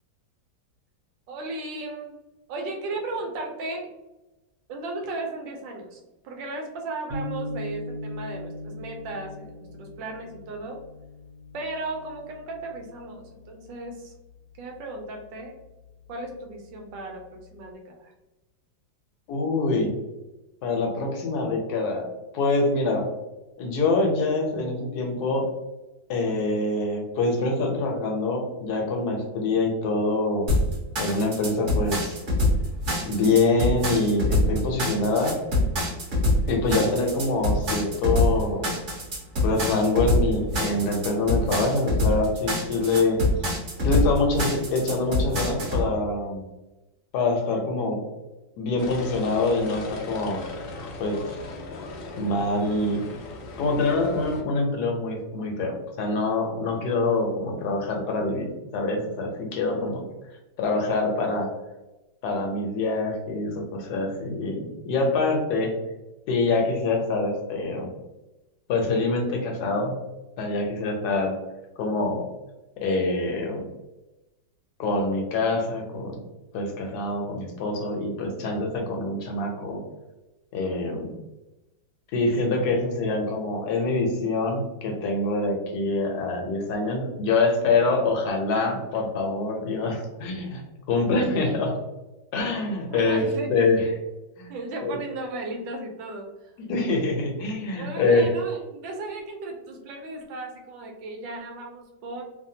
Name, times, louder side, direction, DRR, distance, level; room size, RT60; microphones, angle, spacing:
voice 1, 1.3-2.2 2.5-3.9 4.7-10.8 11.5-14.1 14.6-15.6 16.1-18.1 59.7-60.0 92.9-93.6 94.5-96.5 97.8-102.2, right 2 dB, 90° right, 2 dB, 1.3 m, -35 dB
sound 1, 7.1-13.5, left 1 dB, 70° right, 1.5 m, -39 dB
voice 2, 19.3-19.9 20.6-22.0 22.3-23.1 23.6-25.5 26.1-30.5 31.0-32.1 33.1-35.4 36.5-38.7 39.4-43.2 43.8-46.4 47.1-48.0 48.6-50.4 51.0-51.2 52.2-53.0 53.6-60.0 60.6-61.5 62.2-65.7 66.3-67.9 68.7-69.9 70.4-71.4 71.8-72.2 72.8-73.7 74.8-76.2 76.5-79.8 80.5-81.1 82.1-91.8 92.3-93.9 94.4-94.5 94.8-95.0 96.7-98.3, left 3 dB, 70° left, 1 dB, 1.1 m, -25 dB
sound 2, 30.5-45.8, left 1 dB, 45° right, 1.3 m, -25 dB
sound 3, 48.8-54.4, left 3 dB, 90° left, 0.7 m, -38 dB
3.3 x 2.1 x 2.7 m, 1.0 s
omnidirectional pair, 2.0 m